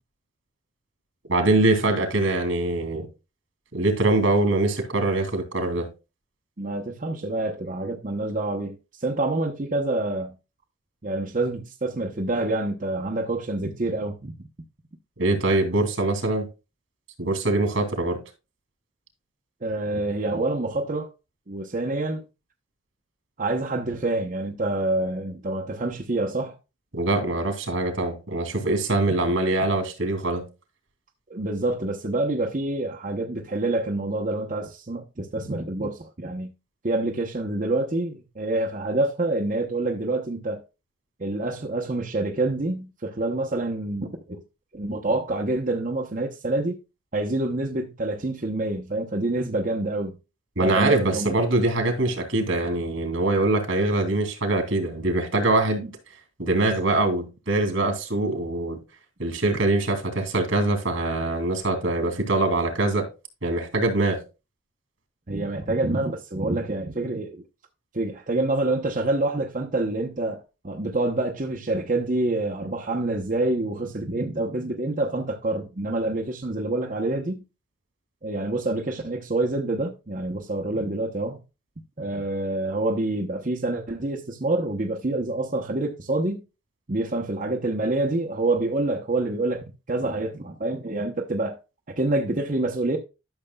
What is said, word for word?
وبعدين ليه فجأة كده يعني؟ ليه ترامب أول ما مسك قرر ياخد القرار ده؟ ما تفهمش بقى، بتبقى حاجات مالناش دعوه بيها. بس انت عموما في كذا، يعني مش لازم تستثمر في الذهب، يعني انت عندك اوبشنز كتير قوي. إيه طيب، بورصة مثلا؟ بس البورصة دي مخاطرة برضه. آه، هي اولا مخاطره، وثانيا عايزه حد فاهم. يعني انت انت ما تفهمش فيها، صح؟ لا ما أعرفش حاجة طبعا، أنا أشوف إيه السهم اللي عمال يعلى وأشتريه وخلاص. بالظبط. بس بقى بيبقى في حاجات بتحل لك الموضوع ده لو انت عايز تستثمر تستثمر في البورصه. يعني في ابلكيشنز دلوقتي هي هدفها ان هي تقول لك دلوقتي انت الاسهم اسهم الشركات دي في خلال مثلا، المتوقع جدا ان هم في نهايه السنه دي هيزيدوا بنسبه ثلاثين في المية، فاهم؟ فدي نسبه جامده قوي. ما أنا فانت عارف، مثلا لو بس برضه دي حاجات مش أكيدة، يعني إن هو يقول لك هيغلى دي مش حاجة أكيدة، دي محتاجة واحد دماغ بقى ودارس بقى السوق، والشركة دي مش عارف هتحصل كذا فالناس هيبقى في طلب على كذا، يعني محتاجة دماغ. هي محتاجه دماغ، بس بقول لك يعني فكره، في محتاجه دماغ لو انت شغال لوحدك، فانت اللي انت بتقعد بقى تشوف الشركات دي ارباحها عامله ازاي وخسرت امتى وكسبت امتى، فانت تقرر. انما الابلكيشنز اللي بقول لك عليها دي، يعني بص ابلكيشن اكس واي زد ده، يعني بص هوريه لك دلوقتي اهو. آه، هو بيبقى فيه صناديق استثمار، وبيبقى فيه إذا اصلا خبير اقتصادي بيفهم في الحاجات الماليه دي، هو بيقول لك، هو اللي بيقول لك كذا هيطلع، فاهم؟ يعني انت بتبقى اكنك بتخلي مسؤوليه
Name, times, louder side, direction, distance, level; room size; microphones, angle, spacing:
voice 1, 1.3-3.1 3.7-5.9 15.2-16.5 17.2-18.2 26.9-30.4 50.6-55.8 56.4-58.8 59.2-63.1 63.4-64.2, right 2 dB, 70° right, 2.7 m, -23 dB
voice 2, 6.6-10.3 11.0-14.3 19.6-21.1 21.5-22.2 23.4-26.6 31.3-36.5 36.8-40.6 41.2-44.4 44.7-46.8 47.1-50.2 50.6-51.3 55.8-55.9 65.3-67.4 67.9-77.4 78.2-81.4 82.0-86.4 86.9-91.6 92.0-93.0, right 2 dB, 40° right, 0.8 m, -27 dB
12.5 x 6.5 x 2.3 m
head